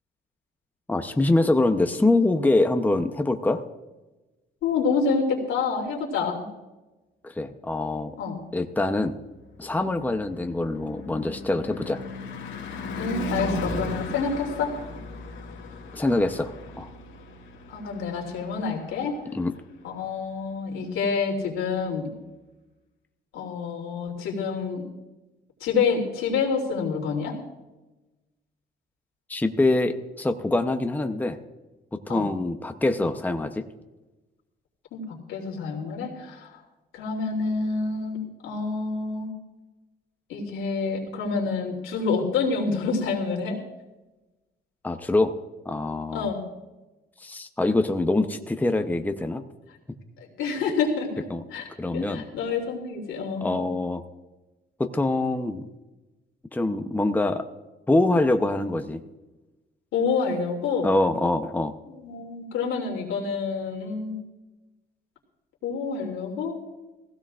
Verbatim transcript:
아, 심심해서 그러는데 스무고개 한번 해볼까? 어, 너무 재밌겠다. 해보자. 그래. 어, 어, 일단은 사물 관련된 걸로 먼저 시작을 해보자. 음, 알겠어. 그러면 생각했어? 생각했어. 어, 아, 그럼 내가 질문할게. 음, 어, 이게 지금, 어, 지금 집에, 집에서 쓰는 물건이야? 집에서 보관하긴 하는데 어, 보통 밖에서 사용하지? 통 밖에서 사용을 해? 그러면은, 어, 이게, 그러면은 주로 어떤 용도로 사용을 해? 아, 주로? 어, 어, 아, 이거 좀 너무 디테일하게 얘기해도 되나? 잠깐만. 그러면, 너의 선택이지. 어, 어, 보통 좀 뭔가 보호하려고 하는 거지. 어, 보호하려고? 어, 어. 어, 그러면은 이거는 보호하려고?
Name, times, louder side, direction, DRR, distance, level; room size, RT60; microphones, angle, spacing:
voice 1, 0.9-3.6 7.2-8.2 8.5-9.1 9.6-12.0 15.9-16.9 19.3-19.5 29.3-31.4 32.1-33.6 44.8-45.3 45.7-46.3 47.2-49.4 51.3-51.4 51.8-52.3 53.4-54.0 54.8-55.7 56.5-57.4 57.9-59.0 60.8-61.7, left 2 dB, 10° left, 7 dB, 0.8 m, -24 dB
voice 2, 4.6-6.4 8.2-8.4 13.0-14.7 17.7-19.2 19.8-22.1 23.3-24.8 25.6-27.3 32.1-32.3 34.9-36.5 36.9-39.3 40.3-43.6 46.1-46.4 50.4-51.2 51.5-51.7 51.9-53.5 59.9-60.9 61.9-64.2 65.6-66.6, left 5 dB, 90° left, -2 dB, 3.1 m, -27 dB
Car passing by / Truck / Engine, 9.2-19.5, left 2 dB, 75° left, 2.0 m, -36 dB
17.5 x 16.0 x 2.5 m, 1.1 s
cardioid pair, 90°, 20 cm